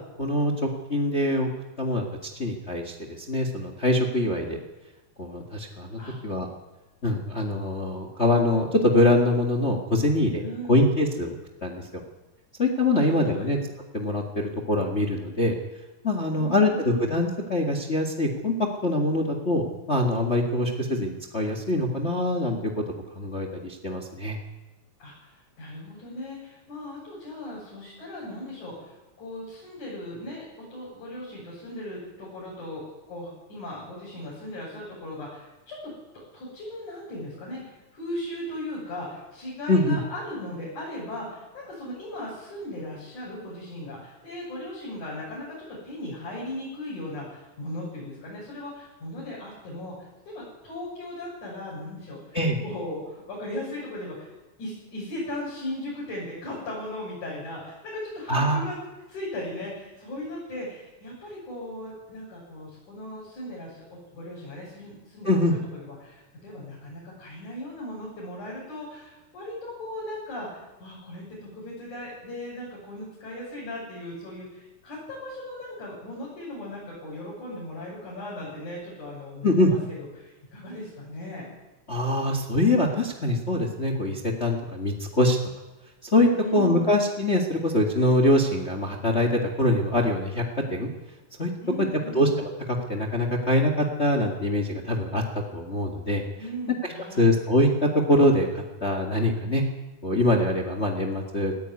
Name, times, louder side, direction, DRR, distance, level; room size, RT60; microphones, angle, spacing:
voice 1, 0.2-1.5 1.8-4.6 5.2-6.5 7.0-10.4 10.7-11.3 11.6-11.8 12.6-13.6 13.9-15.6 16.0-18.5 18.8-22.6 22.9-24.4 39.7-40.0 52.3-52.6 58.3-58.6 65.3-65.5 79.4-79.7 81.9-85.4 86.0-90.4 90.7-90.9 91.4-91.5 92.1-96.2 97.2-99.6 100.0-101.6, left 1 dB, 25° left, 1 dB, 1.8 m, -24 dB
voice 2, 10.4-10.8 12.9-13.5 16.2-17.0 25.0-30.4 30.7-35.9 36.3-50.0 50.2-54.3 54.6-58.7 59.1-79.8 80.2-81.5 86.3-86.9 91.6-92.3 96.4-97.3, left 1 dB, 90° left, -6 dB, 8.5 m, -37 dB
18.0 x 15.5 x 9.7 m, 1.1 s
omnidirectional pair, 3.4 m